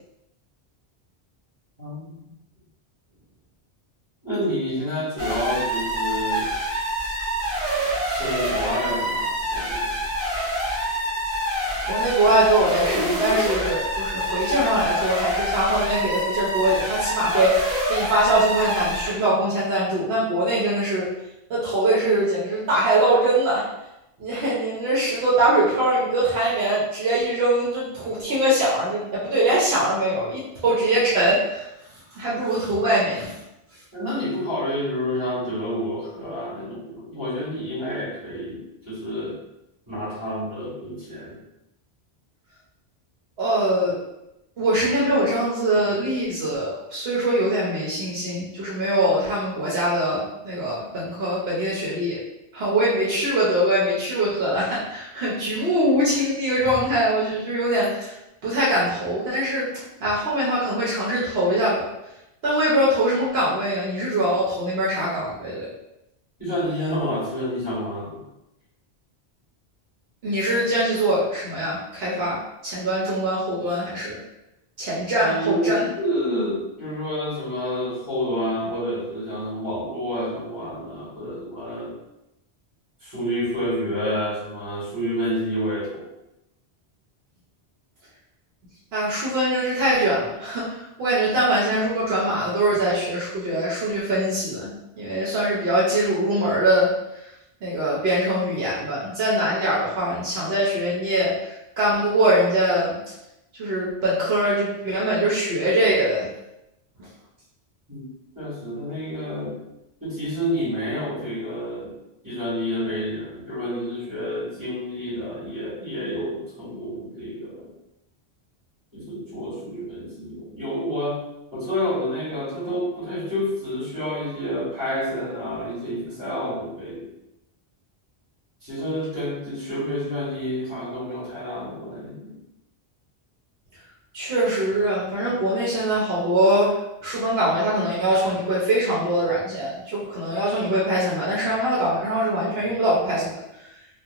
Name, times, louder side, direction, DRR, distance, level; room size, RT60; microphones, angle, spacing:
voice 1, 1.8-2.2 4.2-6.5 8.0-9.9 33.9-39.3 39.9-41.4 66.4-68.2 75.1-81.9 83.0-86.1 107.9-108.0 108.3-109.6 110.0-111.9 112.2-117.7 118.9-121.2 121.5-127.1 128.6-132.3, equal, 20° right, -9 dB, 1.5 m, -29 dB
sound 1, 5.2-19.2, equal, 25° left, 1.4 m, -26 dB
voice 2, 11.8-21.1 21.5-23.7 24.2-31.7 32.1-33.4 43.4-44.0 44.6-52.2 52.5-58.1 58.4-59.7 60.0-61.9 62.4-65.7 70.2-74.2 74.8-75.9 88.9-96.9 97.6-103.0 103.6-106.3 134.1-143.3 143.6-143.7, right 1 dB, 70° right, -7 dB, 0.9 m, -22 dB
2.7 x 2.4 x 2.4 m, 0.90 s
omnidirectional pair, 1.1 m